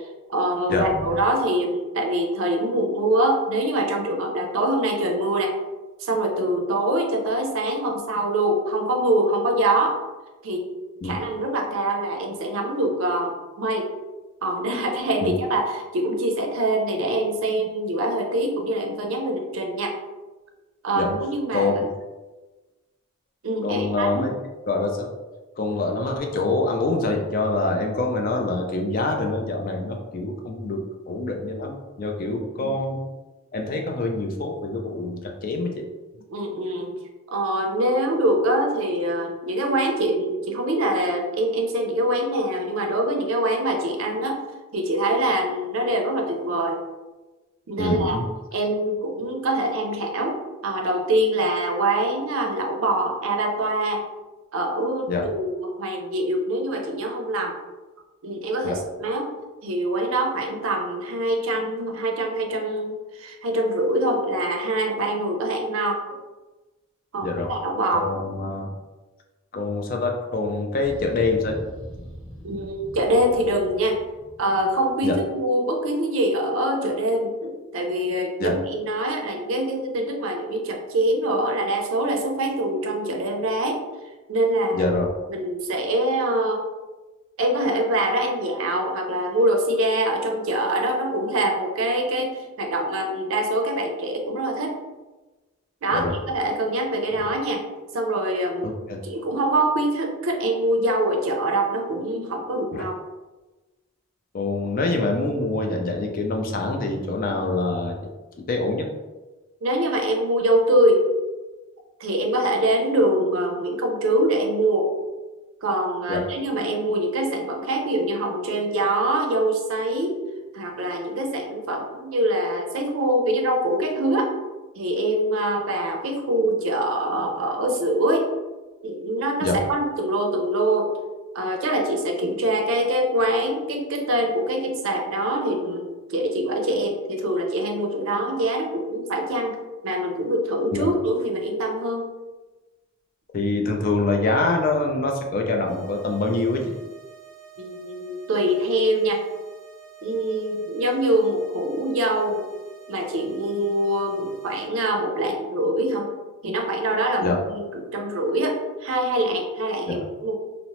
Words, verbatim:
Ờ, và Dạ. chỗ đó thì tại vì thời điểm mùa mưa á, nếu như mà trong trường hợp là tối hôm nay trời mưa nè, xong rồi từ tối cho tới sáng hôm sau luôn, không có mưa, không có gió, thì khả Ừm. năng rất là cao là em sẽ ngắm được, ờ, mây. Ờ, nên là theo em thì Ừm. chắc là chị cũng chia sẻ thêm này để em xem dự báo thời tiết cũng như là em cân nhắc lên lịch trình nha. Ờ, Dạ. nếu như mà Còn ừm, em còn ờ, nói mấy cái gọi là sao, còn gọi là mấy cái chỗ ăn uống sao, do là em có nghe nói là kiểu giá thì nó dạo này nó kiểu không được ổn định cho lắm, do kiểu có em thấy có hơi nhiều phốt về cái vụ chặt chém ấy chị. Ừm, ừm. Ờ, nếu được á thì, ờ, những cái quán chị chị không biết là em em xem những cái quán nào, nhưng mà đối với những cái quán mà chị ăn á, thì chị thấy là nó đều rất là tuyệt vời. Nên là Ừ. em cũng có thể tham khảo. Ờ, đầu tiên là quán, a, lẩu bò Abattoir ở Dạ. đường Hoàng Diệu nếu như mà chị nhớ không lầm. Ừm, em có thể Dạ. search map thì quán đó khoảng tầm hai trăm hai trăm hai trăm hai trăm rưỡi thôi là hai ba người có thể ăn no. Ờ, Dạ đó rồi. là lẩu bò. Còn ờ, còn sao ta, còn cái chợ đêm sao? Ừm, chợ đêm thì đừng nha. Ờ, không khuyến khích Dạ. mua bất cứ thứ gì ở chợ đêm, tại vì ờ, giống Dạ. như em nói á, là những cái, cái, cái tin tức mà giống như chặt chém rồi á, là đa số là xuất phát từ trong chợ đêm ra ấy. Nên là Dạ rồi. mình sẽ ờ, em có thể vào đó em dạo hoặc là mua đồ sida ở trong chợ đó, nó cũng là một cái cái hoạt động mà đa số các bạn trẻ cũng rất là thích. Dạ Đó, rồi. em có thể cân nhắc về cái đó nha. Xong rồi ừm, Ok. chị cũng không có khuyến khích khích em mua dâu ở chợ đâu, nó cũng không có được ngon. Còn nếu như mà em muốn mua dạng dạng như kiểu nông sản thì chỗ nào là chị, chị thấy ổn nhất? Nếu như mà em mua dâu tươi thì em có thể đến đường ờ, Nguyễn Công Trứ để em mua. Còn ờ, Dạ. nếu như mà em mua những cái sản phẩm khác, ví dụ như hồng treo gió, dâu sấy, hoặc là những cái sản phẩm như là sấy khô, kiểu như rau củ các thứ á, thì em ờ, vào cái khu chợ ở giữa ấy, thì nó nó sẽ Dạ. có từng lô từng lô. Ờ, chắc là chị sẽ kiểm tra cái cái quán, cái cái tên của cái cái sạp đó thì chị chị gửi cho em, thì thường là chị hay mua chỗ đó, giá nó cũng phải chăng mà mình cũng được thử Dạ. trước nữa thì mình yên tâm hơn. Thì thường thường là giá nó nó sẽ cỡ dao động cỡ tầm bao nhiêu ấy chị? Ừm, tùy theo nha. Ừm, giống như một hũ dâu mà chị mua khoảng à, một lạng rưỡi thôi, thì nó khoảng đâu đó là một Dạ. trăm rưỡi á, hai hai lạng hai lạng em Dạ. mua.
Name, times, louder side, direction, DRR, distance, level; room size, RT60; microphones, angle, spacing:
voice 1, 0.0-5.5 6.0-9.9 10.4-10.7 11.0-13.9 14.4-19.9 20.8-21.7 23.4-24.3 32.3-32.7 36.3-36.9 37.3-44.4 44.7-46.8 47.7-48.2 48.5-50.4 50.6-54.0 54.5-57.5 58.2-59.3 59.6-66.0 67.1-68.1 72.4-74.0 74.4-83.8 84.3-84.9 85.3-86.6 87.4-94.7 95.8-97.6 97.9-98.7 99.0-102.9 109.6-111.0 112.0-114.9 115.6-120.2 120.5-124.3 124.8-128.3 128.8-130.9 131.3-139.6 139.8-142.1 147.6-149.2 150.0-152.4 152.9-156.1 156.4-160.4, right 1 dB, 75° right, 2 dB, 0.5 m, -24 dB
voice 2, 0.7-1.2 11.0-11.1 15.2-15.3 21.0-21.1 21.5-21.9 23.6-24.3 24.7-25.1 25.6-33.0 33.5-35.9 47.8-48.3 55.1-55.2 58.6-58.8 67.2-67.5 67.9-68.7 69.5-71.6 75.0-75.2 78.4-78.6 84.7-85.1 95.9-96.2 97.1-97.2 98.6-99.0 102.7-102.8 104.3-108.1 108.5-108.9 116.1-116.2 129.4-129.6 140.7-140.9 143.3-146.8 157.2-157.4 159.9-160.0, left 2 dB, 40° left, 2 dB, 0.4 m, -25 dB
Tibetan Chant stretched, 70.8-75.0, equal, 70° left, 0.7 m, -41 dB
sound 1, 145.7-154.7, right 8 dB, 5° left, 0.8 m, -47 dB
2.8 x 2.0 x 2.9 m, 1.2 s
head